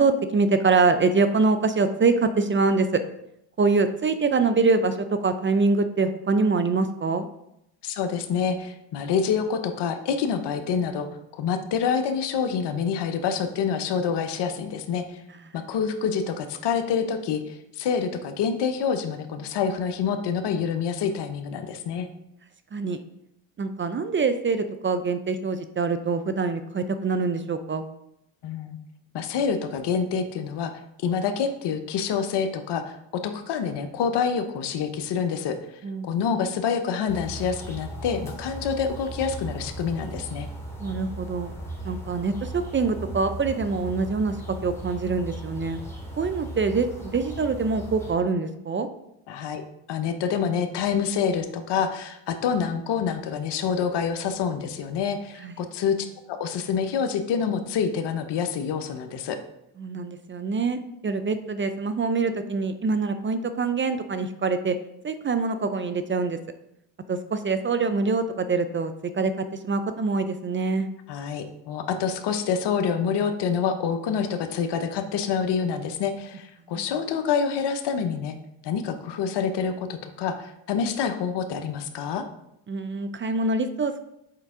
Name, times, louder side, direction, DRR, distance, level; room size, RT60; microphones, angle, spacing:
voice 1, 0.0-3.0 3.6-7.3 22.7-23.0 23.6-27.9 35.8-36.2 40.8-41.5 41.8-44.3 44.6-45.8 46.2-48.9 55.4-55.5 59.8-64.8 65.0-66.4 67.1-70.9 76.7-76.8 82.7-84.0, right 4 dB, 25° right, 10 dB, 0.5 m, -24 dB
voice 2, 7.8-11.1 11.3-15.2 15.7-22.1 28.4-28.8 29.1-30.7 31.0-33.0 33.2-35.6 36.0-40.5 49.3-49.6 49.9-56.0 56.3-59.4 71.1-78.3 78.6-82.2, left 6 dB, 60° left, 8 dB, 0.9 m, -27 dB
sound 1, 37.1-48.1, right 2 dB, 5° left, 2.1 m, -37 dB
6.6 x 4.5 x 3.7 m, 0.80 s
supercardioid pair, 70°, 48 cm